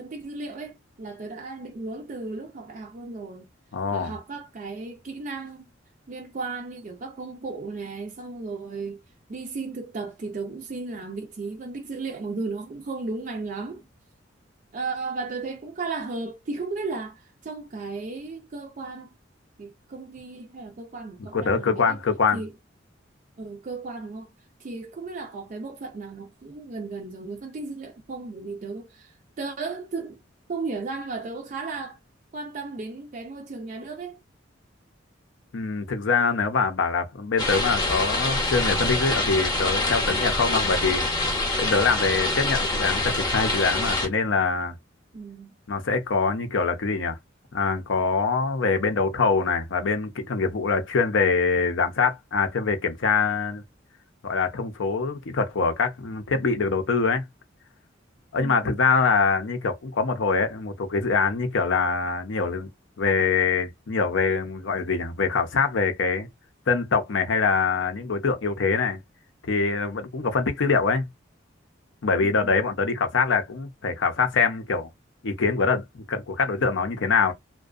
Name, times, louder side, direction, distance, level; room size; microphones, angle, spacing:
voice 1, 0.0-3.5 3.9-5.7 6.1-9.0 9.3-13.8 14.7-19.2 19.6-22.0 22.3-22.5 23.4-24.3 24.6-30.2 30.5-32.0 32.3-34.2 45.1-45.6 58.4-58.8, right 3 dB, 40° right, 0.4 m, -35 dB
voice 2, 3.7-4.1 21.3-22.4 35.5-41.1 41.6-44.7 45.7-47.2 47.5-53.6 54.2-57.2 58.3-62.7 63.0-66.3 66.7-69.0 69.5-71.1 72.0-74.9 75.2-77.3, left 4 dB, 75° left, 0.6 m, -24 dB
sound 1, 37.4-44.1, left 2 dB, 20° left, 0.7 m, -25 dB
2.5 x 2.1 x 2.4 m
head